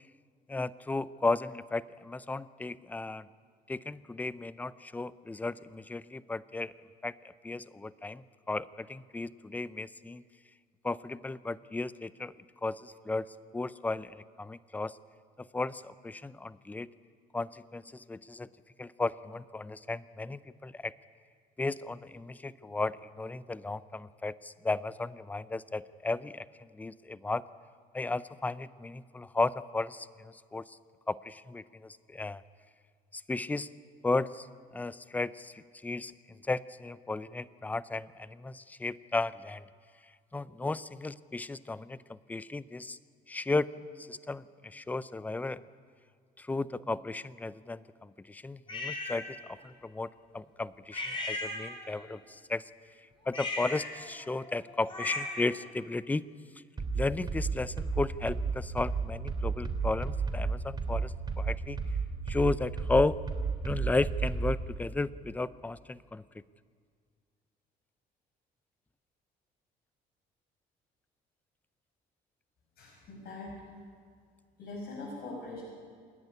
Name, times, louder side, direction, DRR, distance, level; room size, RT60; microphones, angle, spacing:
voice 1, 0.5-3.3 3.7-6.7 7.0-10.2 10.8-12.3 12.6-15.0 15.4-16.9 17.3-18.5 18.8-20.9 21.6-27.4 27.9-30.8 31.1-32.4 33.1-33.7 34.0-34.5 34.7-39.6 40.3-43.0 43.3-43.7 44.0-45.6 46.4-52.7 53.0-56.3 56.9-61.8 62.3-63.2 63.6-66.2, left 3 dB, 10° left, 17 dB, 0.5 m, -34 dB
sound 1, 48.7-49.2 50.9-52.0 53.3-55.5, left 2 dB, 30° left, 5.1 m, -37 dB
sound 2, 56.8-64.6, right 5 dB, 25° right, 3.3 m, -32 dB
voice 2, 72.8-73.6 74.6-75.6, left 2 dB, 70° left, -2 dB, 5.6 m, -42 dB
27.0 x 10.5 x 9.8 m, 2.1 s
cardioid pair, 110°, 17 cm